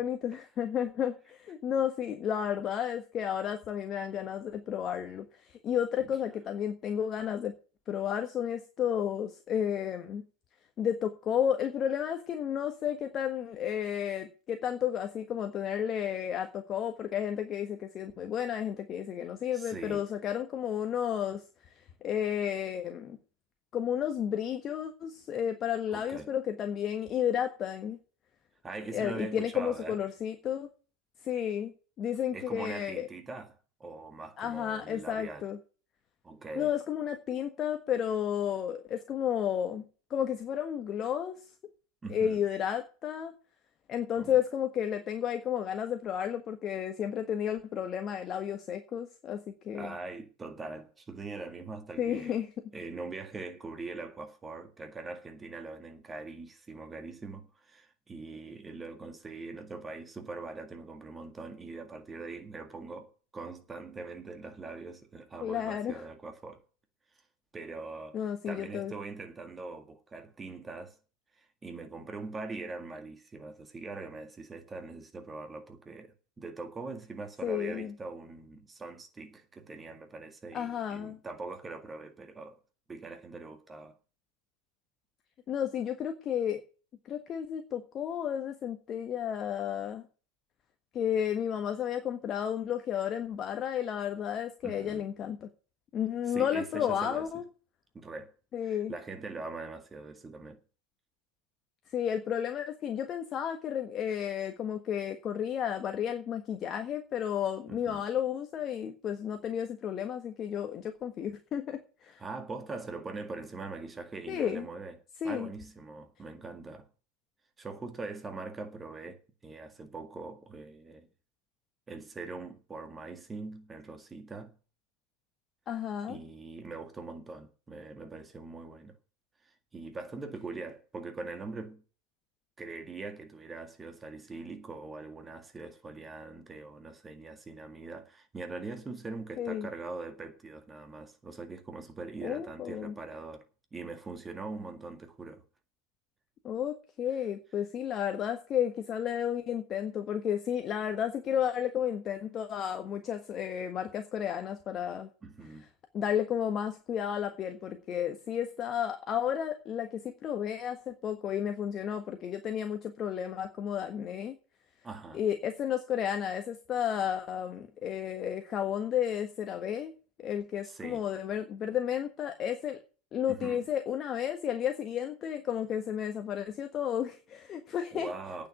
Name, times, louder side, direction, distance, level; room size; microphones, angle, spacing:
voice 1, 0.0-7.5 7.9-10.2 10.8-21.4 21.7-23.2 23.7-28.0 28.9-30.7 31.2-31.7 32.0-33.1 34.4-35.6 36.5-39.8 40.1-41.5 42.1-43.3 43.9-49.9 52.0-52.5 65.4-66.0 68.1-68.9 77.4-77.9 80.5-81.2 85.5-86.6 87.1-90.0 90.9-95.5 95.9-97.4 98.5-98.9 101.9-112.2 114.3-114.6 115.2-115.5 125.7-126.2 139.4-139.7 142.2-142.9 146.4-155.1 155.9-164.4 165.1-169.9 170.2-172.8 173.1-178.1, left 9 dB, 35° left, 1.4 m, -32 dB
voice 2, 19.5-20.0 25.9-26.3 28.6-30.0 32.3-35.5 36.2-36.7 42.0-42.4 44.2-44.3 49.7-52.3 52.7-66.6 67.5-71.0 71.4-82.6 82.9-83.9 94.6-95.0 96.3-97.4 97.9-98.3 98.6-100.6 107.7-108.0 112.2-115.0 115.2-116.9 117.6-121.1 121.9-124.6 126.1-129.0 129.5-131.8 132.6-143.5 143.7-145.4 155.2-155.7 164.8-165.2 170.6-171.1 173.3-173.6 177.9-178.5, right 3 dB, 20° right, 1.9 m, -42 dB
9.1 x 7.1 x 8.9 m
figure-of-eight pair, 80°, 0 cm